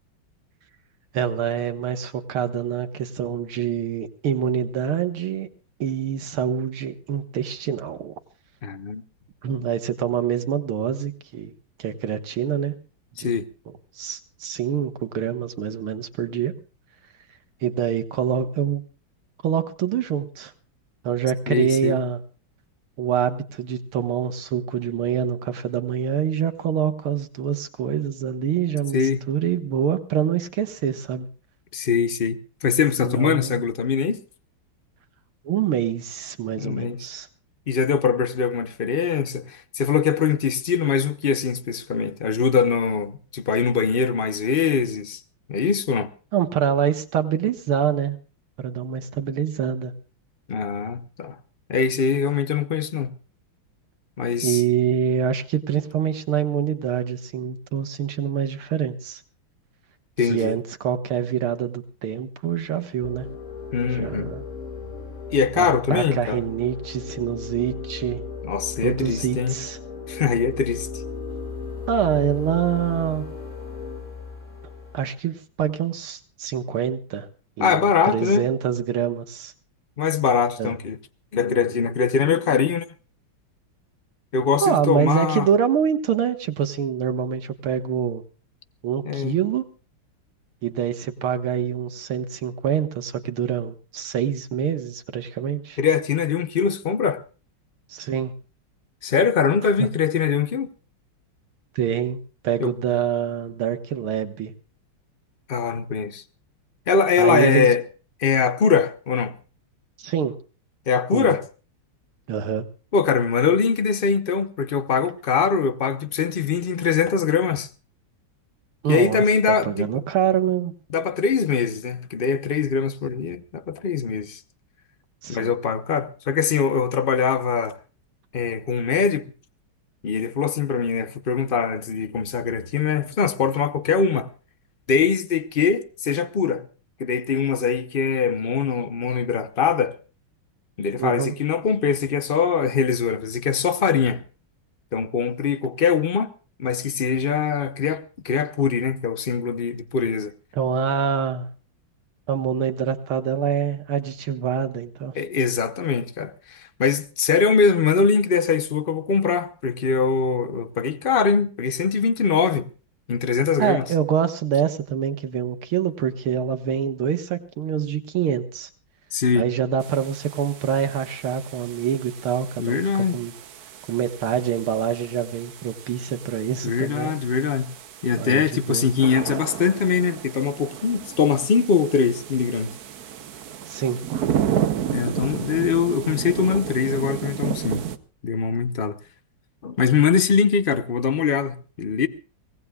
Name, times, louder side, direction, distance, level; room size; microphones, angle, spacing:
voice 1, 1.1-5.5 5.8-8.1 9.4-11.5 11.8-12.7 13.2-13.4 14.0-16.5 17.6-18.8 19.4-20.5 21.0-22.2 23.0-29.0 29.3-31.3 33.0-33.6 35.5-37.3 46.3-48.2 48.6-49.9 54.4-59.2 60.3-63.3 63.9-64.4 65.6-68.2 68.8-69.8 71.9-73.2 74.9-77.3 77.6-79.5 80.6-80.7 84.6-88.2 88.8-89.6 90.6-95.8 97.9-98.3 99.8-99.9 101.8-102.2 102.4-104.5 107.2-107.7 110.0-110.3 111.1-111.3 112.3-112.7 118.8-120.7 125.2-125.5 141.0-141.3 150.6-151.5 152.3-155.1 163.6-168.7 169.4-173.3 173.9-177.1 178.2-178.9 183.7-184.3, right 8 dB, 80° right, 2.2 m, -25 dB
voice 2, 8.6-9.0 13.2-13.5 21.5-22.0 28.9-29.2 31.7-34.2 36.6-37.0 37.7-45.2 45.5-46.1 50.5-51.4 51.7-53.1 54.2-54.6 60.2-60.6 63.7-64.3 65.3-66.4 68.4-69.6 70.1-70.9 77.6-78.5 80.0-81.0 81.3-82.8 84.3-85.5 89.0-89.3 95.8-97.2 99.0-100.7 102.6-102.7 105.5-106.2 106.9-107.8 108.2-109.3 110.9-111.4 112.9-117.7 118.9-119.9 120.9-124.4 125.3-127.7 128.3-129.2 130.0-134.3 134.9-136.7 137.0-139.9 140.8-144.2 144.9-146.3 146.6-150.3 155.2-162.7 163.1-163.9 169.1-169.4 172.6-173.2 176.6-177.8 178.0-182.7 184.9-187.8 188.2-189.0 189.6-192.1, left 6 dB, 70° left, 0.5 m, -22 dB
sound 1, 63.0-75.0, left 5 dB, 35° left, 2.2 m, -36 dB
sound 2, 169.8-188.0, right 9 dB, 60° right, 1.1 m, -32 dB
24.5 x 18.0 x 2.4 m
omnidirectional pair, 2.3 m